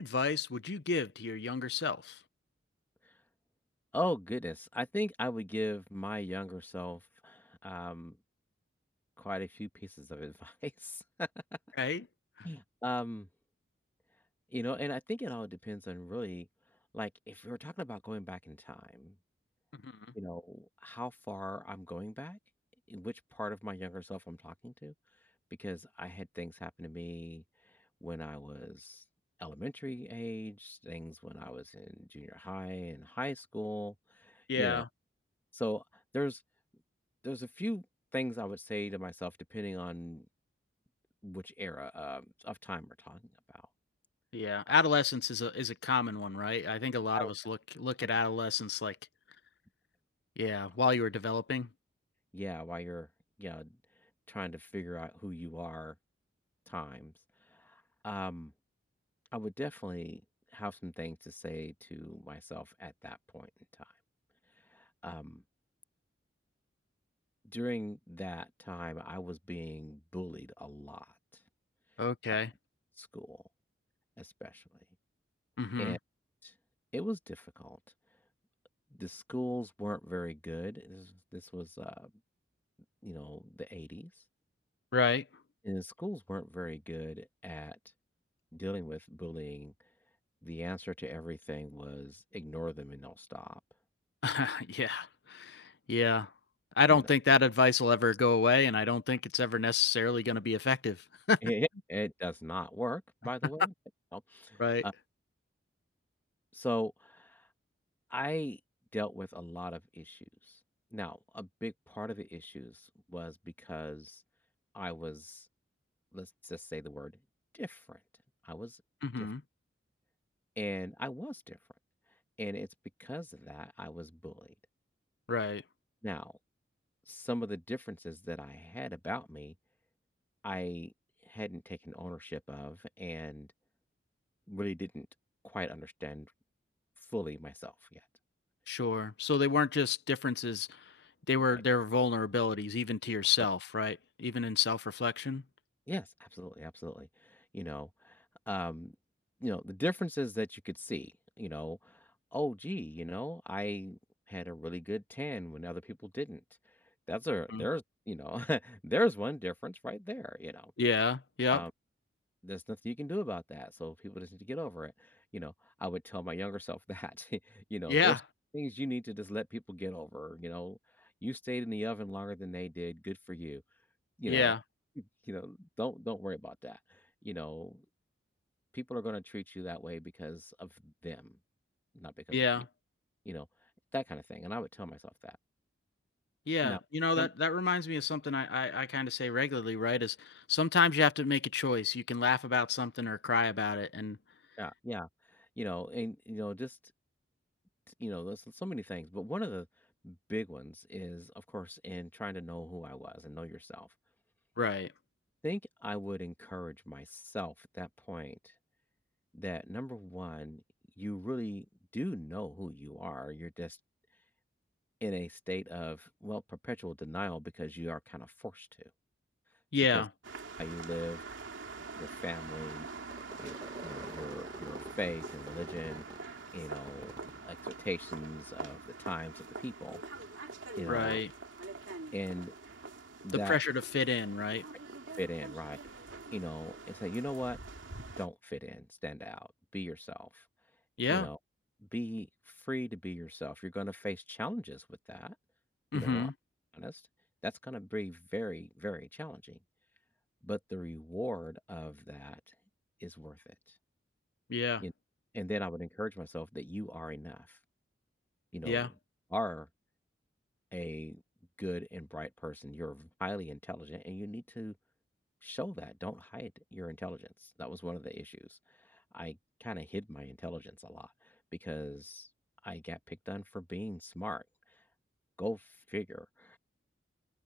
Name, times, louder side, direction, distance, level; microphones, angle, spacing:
voice 1, 0.0-2.2 11.8-12.0 12.4-12.5 19.8-19.9 34.5-34.8 44.3-49.0 50.4-51.7 72.0-72.5 75.6-76.0 84.9-85.2 94.2-96.3 96.8-101.0 101.3-101.4 104.6-104.9 119.0-119.4 125.3-125.6 138.7-140.7 141.3-145.4 157.5-157.6 160.8-161.6 167.9-168.2 174.3-174.6 182.3-182.7 186.5-194.2 204.6-204.9 219.7-220.1 230.9-231.3 233.5-234.6 241.0-241.3 245.9-246.3 254.5-254.8 258.6-258.9, left 5 dB, 60° left, 0.6 m, -29 dB
voice 2, 3.9-8.2 9.2-11.3 12.4-13.3 14.5-16.4 16.9-19.1 20.1-22.4 22.9-24.9 25.6-27.4 28.0-29.0 29.4-34.8 35.5-35.8 36.1-36.4 37.2-37.8 38.1-40.2 41.2-43.2 43.5-43.6 47.1-47.3 50.4-50.5 52.3-53.1 53.4-53.7 54.3-55.9 56.7-57.1 57.5-58.5 59.3-60.2 60.5-63.5 63.8-63.9 64.7-65.4 67.5-71.1 73.0-73.4 74.2-74.6 75.8-76.0 76.4-76.5 76.9-77.8 79.0-82.1 83.0-84.2 85.6-87.8 88.5-89.7 90.4-93.6 96.9-97.1 101.4-103.7 104.1-104.9 106.5-107.4 108.1-108.6 108.9-110.6 110.9-114.2 114.7-115.5 116.1-117.1 117.5-118.0 118.4-118.8 119.2-119.3 120.6-121.6 122.4-122.7 123.0-124.5 126.0-126.3 127.1-129.5 130.4-130.9 131.2-133.5 134.5-135.1 135.4-136.3 137.1-138.0 141.5-141.6 145.9-148.9 149.4-154.0 154.3-156.4 157.1-160.7 161.5-161.7 162.4-168.2 168.5-173.6 174.2-174.5 175.0-177.8 178.7-181.4 181.9-182.6 183.2-183.5 183.9-185.4 186.6-186.8 187.1-187.3 194.6-196.8 198.0-199.7 200.0-203.9 205.4-208.5 209.3-210.6 211.0-211.7 211.9-213.8 215.0-218.9 219.9-220.1 220.6-221.2 222.0-222.9 223.3-223.6 223.8-227.2 227.4-230.0 230.3-230.4 230.7-231.2 232.1-232.5 233.2-233.6 235.2-235.8 236.3-237.6 238.2-239.5 239.7-240.4 241.1-241.4 241.8-245.3 245.9-246.3 246.7-247.1 247.4-249.6 250.4-252.5 253.0-253.8 254.8-254.9 255.3-257.6 258.5-258.9 259.3-259.7 260.7-261.2 261.6-264.7 265.4-268.6 268.9-271.3 271.6-272.3 272.6-274.4 275.4-276.6, left 1 dB, 10° left, 1.5 m, -40 dB
sound 1, 220.2-238.3, right 3 dB, 85° right, 2.8 m, -45 dB
Crowd / Fireworks, 223.0-228.4 228.7-229.3 229.6-233.2, right 1 dB, 20° right, 1.7 m, -50 dB
head